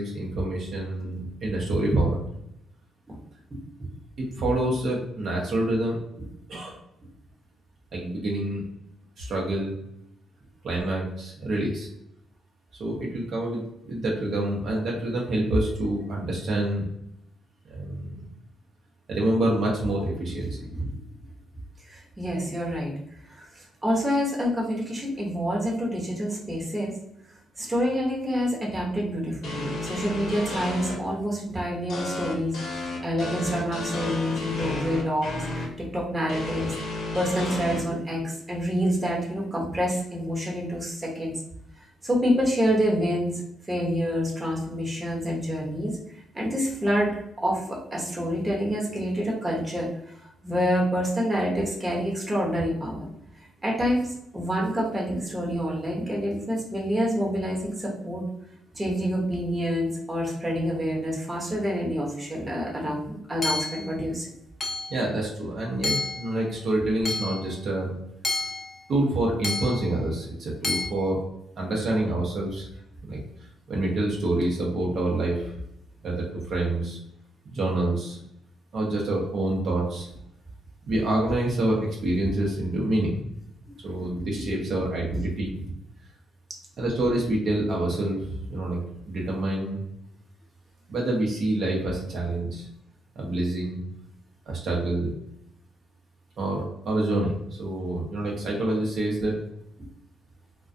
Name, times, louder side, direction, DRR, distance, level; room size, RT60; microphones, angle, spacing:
voice 1, 0.0-2.2 4.2-6.0 6.5-6.7 7.9-8.6 9.2-9.7 10.6-11.9 12.8-16.9 17.7-18.3 19.1-20.5 64.9-67.9 68.9-71.2 71.6-72.7 73.1-73.2 73.7-75.6 76.0-77.0 77.5-78.2 78.7-80.1 80.9-83.2 83.8-85.5 86.8-88.8 89.1-89.8 90.9-92.7 93.2-93.8 94.5-95.1 96.4-97.3 97.6-99.4, right 1 dB, 60° right, -2 dB, 0.7 m, -27 dB
voice 2, 3.5-3.9 20.3-21.0 21.8-22.9 23.3-26.9 27.6-36.7 37.1-41.4 41.8-43.4 43.7-47.1 47.4-53.1 53.6-58.2 58.7-64.3 83.7-83.8 84.3-84.5 85.1-85.2, equal, 20° right, -3 dB, 0.8 m, -27 dB
crazy guitar, 29.4-30.9 31.9-35.7 36.3-37.8, left 2 dB, 75° left, 0.6 m, -32 dB
Hammer / Chink clink, 63.4-63.9 64.6-65.0 65.8-66.3 67.1-67.4 68.2-68.7 69.4-69.8 70.6-70.9, left 2 dB, 20° left, 0.5 m, -29 dB
2.3 x 2.2 x 2.5 m, 0.80 s
cardioid pair, 90°, 0 cm